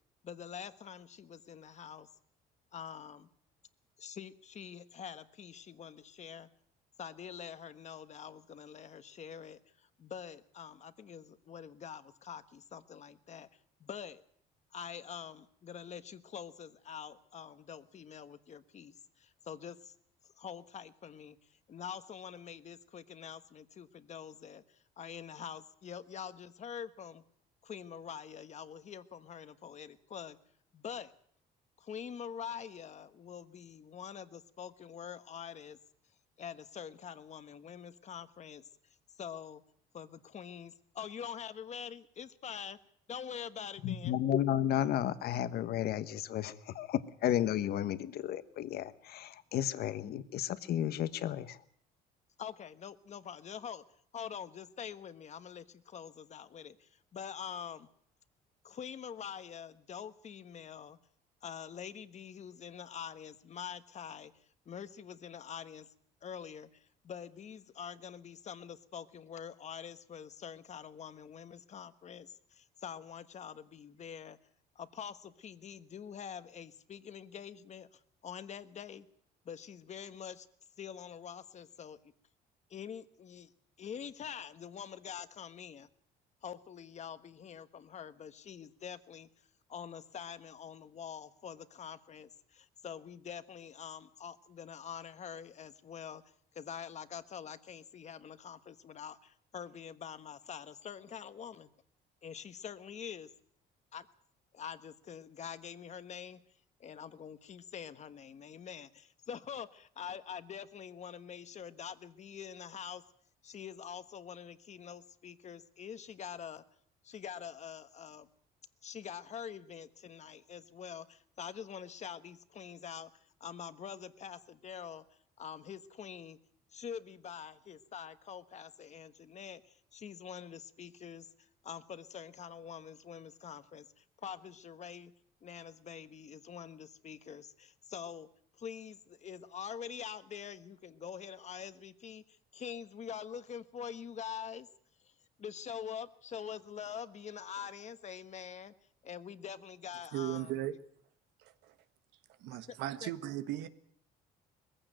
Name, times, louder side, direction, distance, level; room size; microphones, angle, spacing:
voice 1, 0.2-2.1 2.7-3.3 4.0-6.5 7.0-13.5 13.8-14.2 14.7-19.9 20.4-21.4 21.7-27.2 27.6-30.4 30.7-31.1 31.8-35.8 36.4-38.7 39.2-39.6 39.9-42.8 43.1-44.2 50.0-50.1 52.4-53.8 54.1-57.9 58.6-61.0 61.4-64.3 64.6-65.9 66.2-74.4 74.7-79.1 79.4-80.5 80.8-82.0 82.7-83.5 83.8-85.9 86.4-89.3 89.7-96.2 96.5-101.7 102.2-103.3 103.9-104.1 104.5-106.4 106.8-113.0 113.4-116.6 117.0-118.3 118.8-123.1 123.4-125.0 125.4-126.4 126.7-135.1 135.4-138.3 138.6-144.7 145.0-145.1 145.4-148.7 149.0-150.6 152.7-152.8 153.0-153.1, left 8 dB, 45° left, 1.3 m, -45 dB
voice 2, 43.8-51.6, left 11 dB, 70° left, 1.2 m, -33 dB
voice 3, 150.1-150.7 152.4-153.7, right 13 dB, 90° right, 1.4 m, -36 dB
21.0 x 15.5 x 9.0 m
cardioid pair, 110°, 17 cm